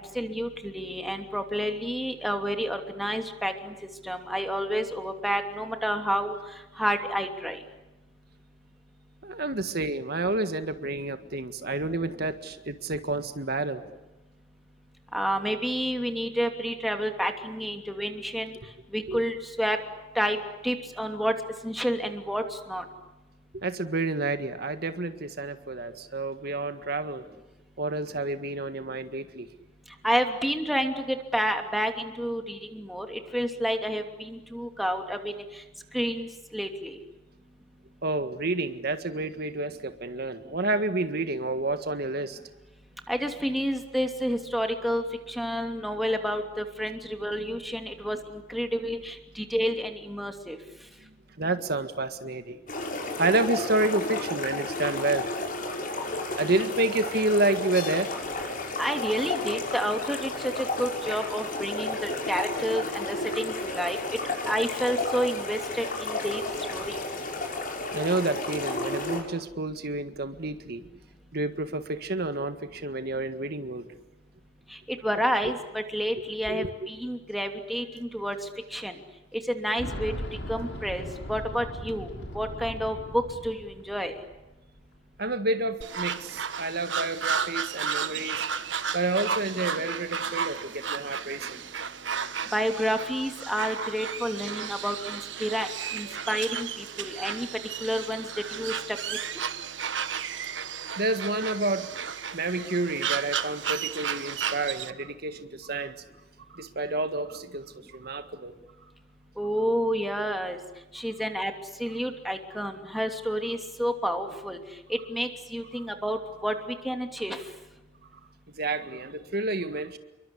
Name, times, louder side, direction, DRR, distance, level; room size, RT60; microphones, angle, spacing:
voice 1, 0.0-3.7 4.0-6.3 6.8-7.6 15.1-18.6 18.9-19.8 20.1-20.4 20.6-21.3 21.6-22.8 30.0-35.4 35.9-37.0 43.1-50.6 58.8-64.0 64.5-66.4 66.7-67.0 74.9-78.4 78.7-78.9 79.3-80.1 80.5-84.1 92.5-97.5 97.8-99.0 109.4-110.6 110.9-111.5 111.8-114.6 114.9-116.5 116.8-117.4, equal, ahead, 4 dB, 2.8 m, -30 dB
voice 2, 9.2-13.8 19.1-19.2 23.5-27.2 27.8-29.5 38.0-42.4 51.4-52.6 53.2-55.3 56.3-58.1 67.9-70.8 71.3-73.9 76.5-76.7 85.2-88.4 88.9-91.6 99.6-99.7 101.0-102.0 102.3-106.0 106.5-108.5 115.8-115.9 118.6-120.0, right 2 dB, 60° right, 9 dB, 1.8 m, -29 dB
sound 1, 52.7-69.2, left 2 dB, 50° left, 7.0 m, -32 dB
Boom, 79.8-84.5 84.8-84.9 86.0-86.1, equal, 80° left, 6.1 m, -38 dB
saz flamingos, 85.8-104.9, right 7 dB, 85° right, 1.4 m, -33 dB
29.0 x 24.0 x 8.5 m, 1.0 s
head